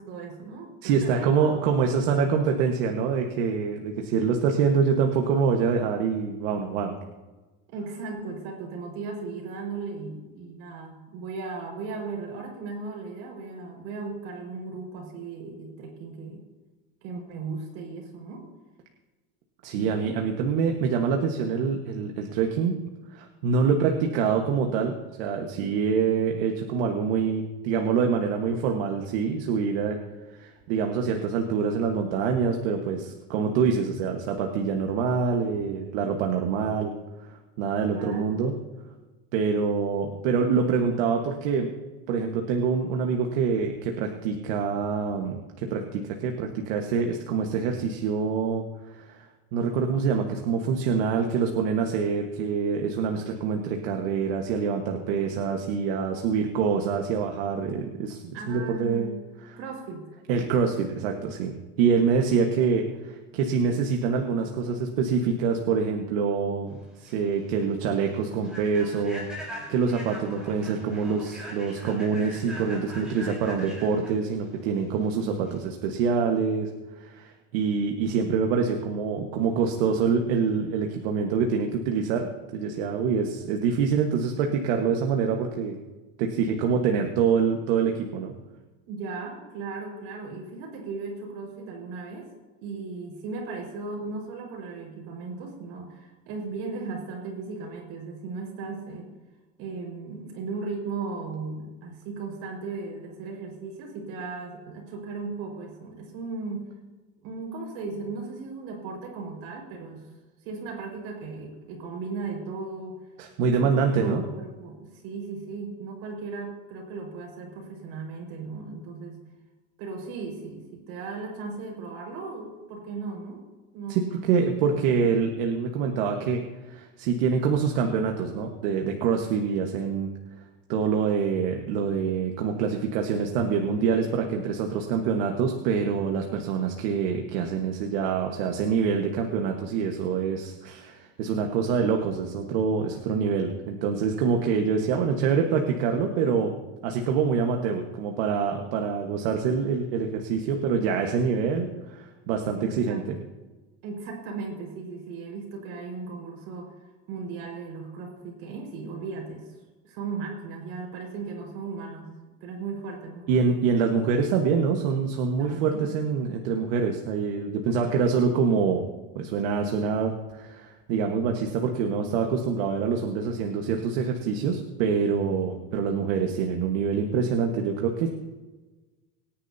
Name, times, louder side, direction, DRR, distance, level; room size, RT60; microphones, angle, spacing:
voice 1, 0.0-1.6 7.7-16.4 17.0-18.4 19.7-20.2 37.8-38.4 58.3-59.1 59.6-60.1 88.9-92.3 92.6-99.1 99.6-106.7 107.2-110.1 110.4-113.0 113.4-119.2 119.8-123.4 123.7-124.4 152.6-153.0 153.8-156.8 157.1-159.5 159.8-162.1 162.4-163.4 165.4-165.9, right 4 dB, 60° right, 0 dB, 5.0 m, -36 dB
voice 2, 0.8-7.0 19.6-22.8 23.1-30.0 30.3-36.9 37.2-37.3 37.6-38.5 39.3-41.7 42.1-48.6 48.9-49.3 49.5-59.1 60.3-76.7 77.0-85.8 86.2-88.3 113.2-114.2 123.9-126.4 126.7-130.1 130.7-146.5 146.8-153.2 163.3-168.8 169.1-178.1, right 6 dB, 80° right, 3 dB, 1.4 m, -25 dB
Human voice / Train, 66.8-75.6, equal, 5° right, 4.1 m, -42 dB
24.0 x 10.0 x 2.8 m, 1.2 s
cardioid pair, 170°, 29 cm